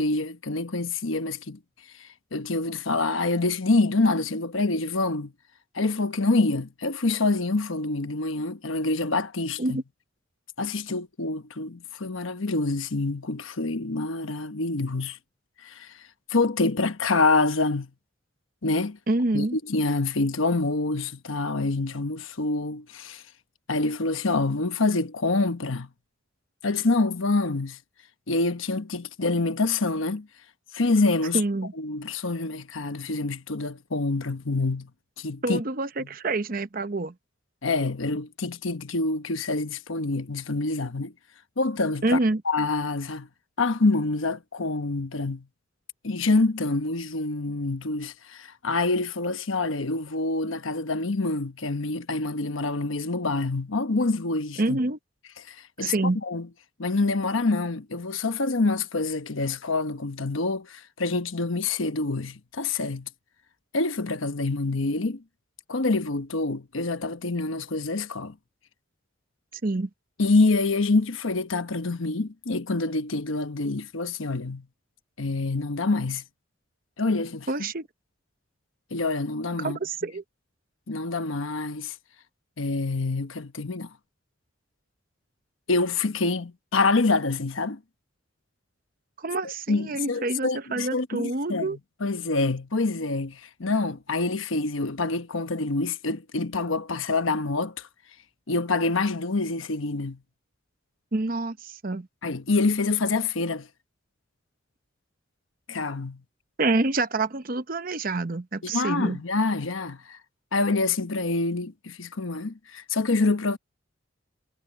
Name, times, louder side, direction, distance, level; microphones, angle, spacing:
voice 1, 0.0-1.6 2.0-5.3 5.7-9.8 10.6-15.2 15.6-15.9 16.3-17.9 18.6-19.0 19.3-23.2 23.7-25.9 26.6-27.8 28.3-30.3 30.7-31.4 31.7-34.9 35.2-35.6 36.0-36.1 37.6-41.1 41.6-42.2 42.4-43.3 43.6-45.5 46.0-54.8 55.5-55.9 56.2-56.5 56.8-63.1 63.7-65.2 65.7-68.3 70.2-74.7 75.2-76.2 77.0-77.7 78.9-79.8 80.9-81.9 82.6-83.9 85.7-87.8 89.7-97.7 98.5-100.2 102.2-103.7 105.7-106.2 108.6-110.2 110.5-113.6, left 3 dB, 75° left, 1.1 m, -26 dB
voice 2, 19.1-19.6 31.3-31.7 35.4-37.1 42.0-42.4 54.6-55.0 55.8-56.2 69.6-69.9 77.5-77.9 79.6-80.2 89.2-91.8 101.1-102.1 106.6-109.2, right 2 dB, 45° right, 0.9 m, -27 dB
head